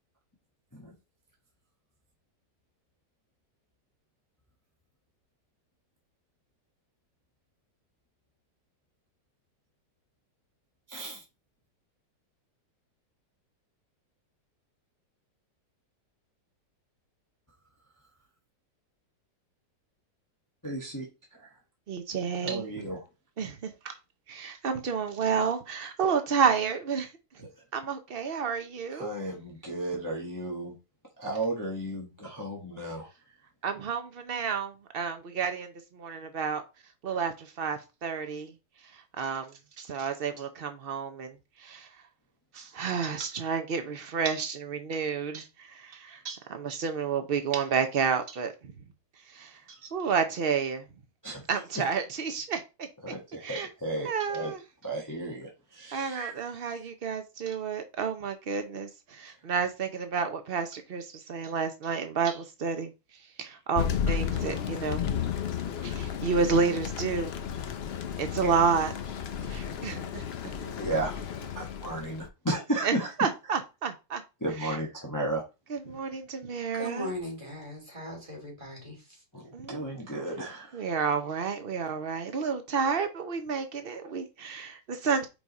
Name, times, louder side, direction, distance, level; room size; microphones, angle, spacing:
voice 1, 10.9-11.2 20.6-21.5 22.4-23.0 28.9-30.7 31.2-33.1 51.2-51.4 51.7-51.8 53.0-54.5 54.8-56.7 59.3-59.4 69.9-70.0 70.6-73.1 74.4-75.4 79.3-80.9, right 1 dB, 10° left, 1.2 m, -34 dB
voice 2, 21.9-22.7 23.4-24.0 24.3-27.1 27.7-29.1 33.6-36.6 37.0-38.5 38.9-41.9 42.5-48.7 49.3-50.8 51.5-53.1 53.4-53.7 54.0-54.6 55.9-62.9 63.4-65.1 65.8-67.3 68.2-68.9 69.4-70.3 72.8-72.9 73.2-74.2 74.6-74.8 75.7-77.1 79.5-80.0 80.7-85.3, right 6 dB, 90° right, 0.5 m, -30 dB
Thunder, 63.7-72.3, left 8 dB, 85° left, 0.5 m, -33 dB
voice 3, 76.7-79.2, left 1 dB, 15° right, 3.0 m, -39 dB
5.1 x 4.8 x 4.0 m
omnidirectional pair, 2.0 m